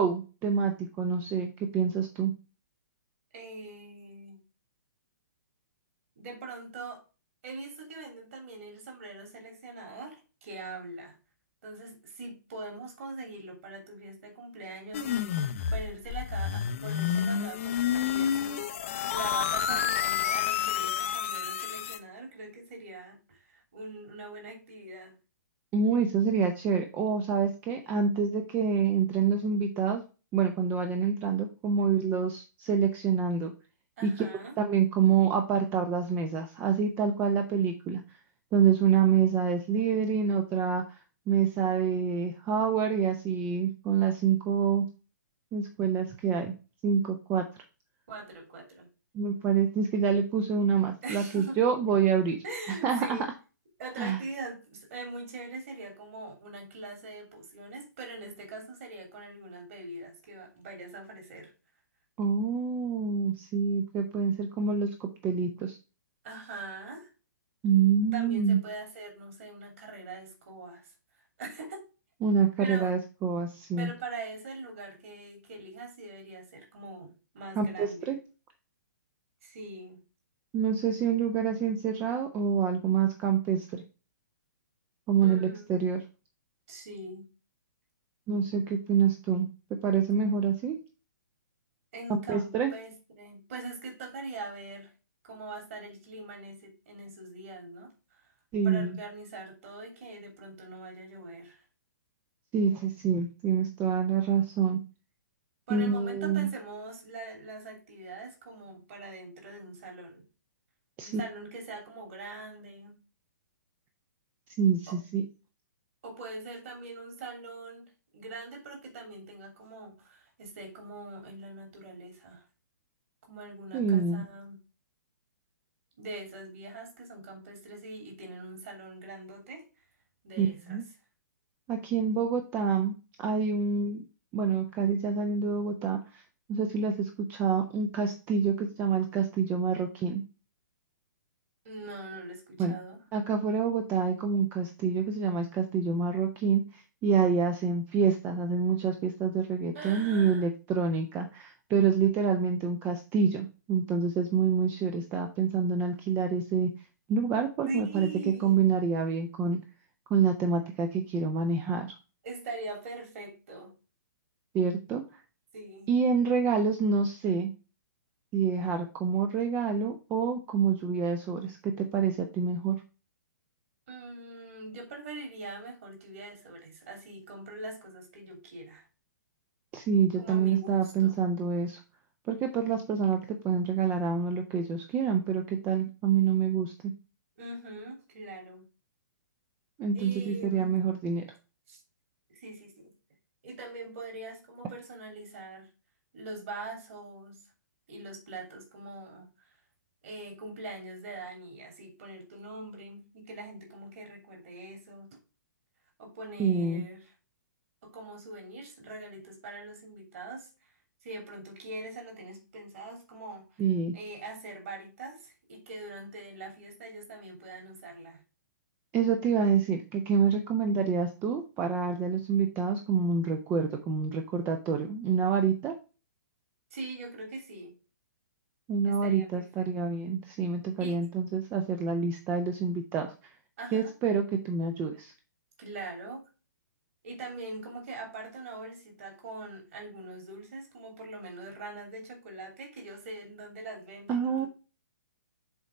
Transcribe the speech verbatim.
temático, no sé, ¿qué piensas tú? Eh, de pronto, he visto que venden también el sombrero seleccionador que habla. Entonces, si podemos conseguirlo para tu fiesta de cumpleaños y ponérselo acá, ponérselo acá con tu grabata también a los que les el sombrero seleccionador, creo que sería un- una buena actividad. Uy, eso sería chévere. O, ¿sabes qué? Antes de que entren los invitados, bueno, cuando vayan entrando, como irlos seleccionando. Y quiero Ajá. también como apartar las mesas, así tal cual la película. Entonces, una mesa de Slytherin, otra mesa de Howard y así con las cinco escuelas que hay. Cinco, cuatro. Cuatro, cuatro. Me parece, es que ya le puse una más, la que yo voy a abrir. Sí, otra actividad eh, muy chévere sería como una clase de pociones, pero en este caso sería con algunas bebidas que va- vayas a ofrecer. Oh, sí, que pueden ser como los coctelitos. Ajá. También se Mm, puede hacer, no sé, una carrera de escobas. una carrera de Pero, escobas, sí. pero para eso el lugar que, que elijas sí debería ser como más Campestre. grande. Sí. No sé si un lugar así encerrado o algo más campestre, como en el Mm, exterior. sí. No sé qué opinas tú. ¿Te parece mejor así? En Campestre. campestre. Pues es que tocaría ver cómo va a estar el clima en ese, en esos días, ¿no? Para Sí, organizar todo y que de pronto no vaya a llover. sí, sí, sí, tienes toda la razón. Por el momento Y pensemos la- las actividades como para dentro de un salón. Un sí, salón que sea como grande. sí, sí, O, sí. o puede ser también un salón grande, pero que también tenga como, esté como en la naturaleza. Como alguna Sí, casa de esas viejas que son campestres y, y tienen un salón grandote de sí. esas. Aquí en Bogotá hay un, bueno, casi ya saliendo de Bogotá, no sé si lo has escuchado, un castillo que se llama el Castillo Marroquín. No, no lo he Bueno, escuchado. acá fuera de Bogotá hay como un castillo que se llama el Castillo Marroquín y ahí hacen fiestas, hacen muchas fiestas de reggaetón y electrónica, pero es literalmente un castillo, entonces es muy, muy chévere. Estaba pensando en alquilar ese lugar porque me parece que Sí, combinaría bien con, con la temática que quiero manejar, estaría perfecto. ¿cierto? Sí. Y en regalos no sé si dejar como regalo o como lluvia de sobres. ¿Qué te parece a ti mejor? Mm, yo preferiría mejor lluvia de sobres, así compro las cosas que yo quiera, Sí, yo como a también mi estaba gusto. pensando eso, porque pues las personas le pueden regalar a uno lo que ellos quieran, pero qué tal a mí no me guste, Ujú, claro. entonces sí Y sería mm, mejor dinero. sí, sí, sí. Y también podrías como personalizar los vasos y los platos como eh, cumpleaños de Dani y así poner tu nombre y que la gente como que recuerde eso. O Sí, poner, o como souvenirs, regalitos para los invitados. Si de pronto quieres o lo tienes pensado, es como sí. eh, hacer varitas y que durante la fiesta ellos también puedan usarla. Eso te iba a decir, que qué me recomendarías tú para darle a los invitados como un recuerdo, como un recordatorio, una varita. Sí, yo creo que sí, Una estaría varita estaría perfecto. bien. Sí, me tocaría Y, entonces hacer la lista de los invitados, que ajá, espero que tú me ayudes. claro. Y también como que aparte una bolsita con algunos dulces, como por lo menos ranas de chocolate, que yo sé en dónde las venden. Ah,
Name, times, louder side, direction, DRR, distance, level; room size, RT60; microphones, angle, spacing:
voice 1, 0.0-2.3 25.7-30.0 30.3-33.5 34.0-34.3 34.6-38.0 38.5-41.0 41.3-44.8 45.5-46.5 46.8-47.4 49.1-53.3 54.0-54.2 62.2-65.8 67.6-68.6 72.2-73.9 77.6-78.2 80.5-83.8 85.1-86.0 88.3-89.5 89.8-90.8 92.1-92.7 98.5-99.0 102.5-104.8 105.7-106.5 111.0-111.2 114.6-115.2 123.7-124.2 130.4-130.8 131.7-132.9 133.2-134.0 134.3-136.2 136.5-140.2 142.6-142.8 143.1-156.7 157.1-158.1 158.4-159.6 160.1-161.9 164.5-165.2 165.9-167.5 168.3-172.8 179.7-181.8 182.3-186.7 189.8-191.3 206.4-206.8 213.6-213.9 218.9-225.7 228.7-233.3 233.7-235.1 244.1-244.5, right 6 dB, 20° right, 6 dB, 0.6 m, -27 dB
voice 2, 3.3-4.4 6.2-7.0 7.4-11.2 11.6-15.3 15.7-25.1 34.0-34.6 48.1-48.9 51.0-51.6 52.4-53.3 53.8-61.5 66.2-67.1 68.1-70.8 71.4-71.9 72.6-72.9 73.8-78.1 79.4-80.0 85.2-85.6 86.7-87.2 91.9-94.9 95.2-97.9 98.6-101.6 105.7-110.2 111.0-113.0 114.9-115.0 116.0-122.4 123.3-124.6 126.0-129.6 130.2-130.8 141.6-143.0 149.7-150.5 157.6-158.7 162.2-163.7 165.5-165.9 173.9-178.8 180.2-181.2 187.4-188.7 189.9-190.8 191.7-191.8 192.3-192.9 193.4-195.7 196.1-197.4 197.9-199.3 200.0-205.1 206.0-207.0 207.8-210.5 211.0-213.6 213.9-218.2 226.7-227.7 228.8-229.9 230.8-231.0 233.6-233.9 235.6-236.2 237.0-244.5, right 2 dB, 45° right, 2 dB, 3.1 m, -42 dB
sound 1, 14.9-22.0, left 9 dB, 45° left, 0.7 m, -29 dB
7.0 x 4.1 x 5.0 m, 0.32 s
figure-of-eight pair, 125°, 10 cm